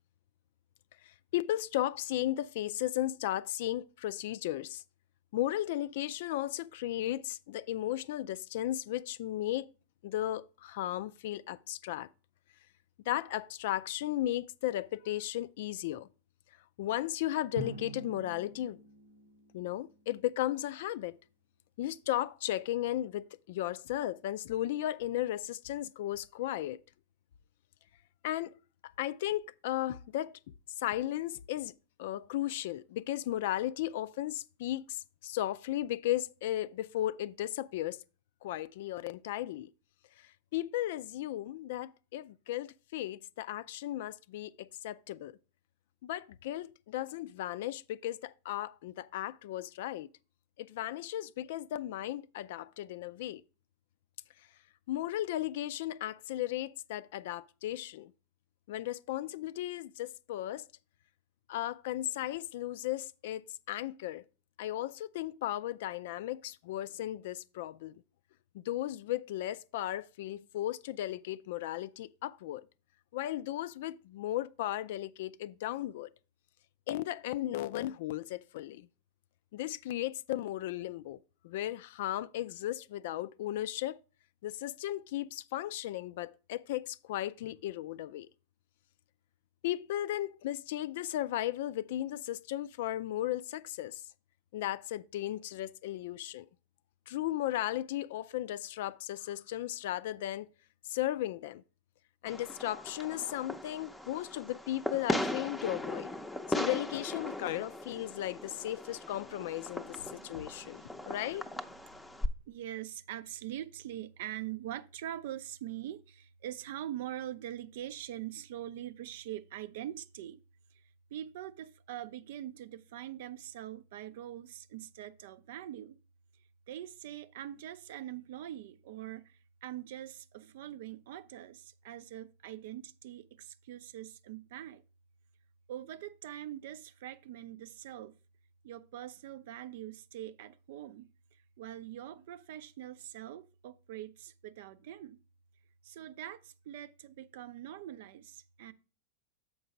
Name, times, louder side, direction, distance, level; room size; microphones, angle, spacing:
voice 1, 1.3-4.8 5.3-9.7 10.0-12.1 13.1-16.1 16.8-18.8 19.5-21.1 21.8-26.8 28.2-28.5 29.0-30.4 30.8-31.7 32.0-38.0 38.4-39.7 40.5-45.3 46.0-50.1 50.6-53.4 54.9-58.1 58.7-60.7 61.5-63.4 63.7-64.2 64.6-68.0 68.5-72.6 73.1-76.1 76.9-78.9 79.5-81.2 81.4-84.0 84.4-88.3 89.6-94.0 94.5-96.5 97.1-100.5 100.9-101.6 102.2-106.1 106.5-111.5, left 13 dB, 60° left, 0.3 m, -35 dB
Drum, 17.6-20.2, right 3 dB, 85° right, 0.8 m, -45 dB
Fireworks, 102.3-112.3, left 1 dB, 5° left, 0.6 m, -38 dB
voice 2, 109.8-111.6 112.5-120.4 121.1-126.0 126.7-129.3 129.6-134.8 135.7-138.1 138.6-141.1 141.6-145.2 145.8-148.7, right 12 dB, 60° right, 0.4 m, -43 dB
7.2 x 4.6 x 5.2 m
hypercardioid pair, 95°, 0 cm